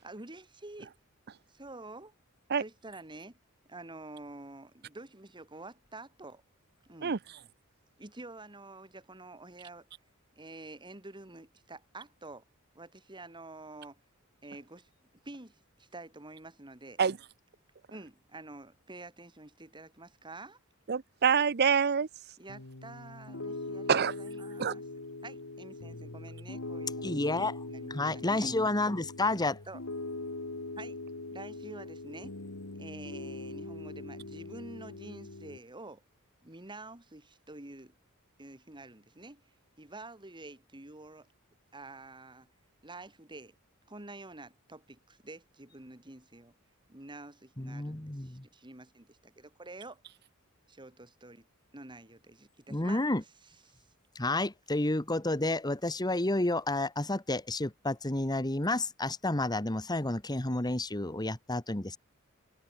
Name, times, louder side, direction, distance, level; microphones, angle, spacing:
voice 1, 0.0-0.9 1.5-2.1 2.6-3.4 3.7-6.4 6.9-7.2 8.0-9.9 10.4-12.4 12.7-14.0 14.4-14.9 15.2-17.0 17.9-20.6 22.4-24.9 25.2-28.5 29.2-29.8 30.8-31.0 31.3-32.4 32.7-36.0 36.4-37.9 38.4-41.3 41.7-42.5 42.8-43.6 43.9-46.5 46.9-50.0 50.7-51.5 51.7-53.2 53.7-53.9, right 2 dB, 20° right, 2.4 m, -48 dB
voice 2, 20.9-22.1 23.9-24.1 24.6-24.7, right 6 dB, 50° right, 0.6 m, -26 dB
Piano, 22.5-35.6, left 2 dB, 85° left, 2.0 m, -42 dB
voice 3, 27.0-27.6 27.9-29.6 47.6-48.5 52.7-53.2 54.1-62.0, left 2 dB, 20° left, 1.5 m, -30 dB
head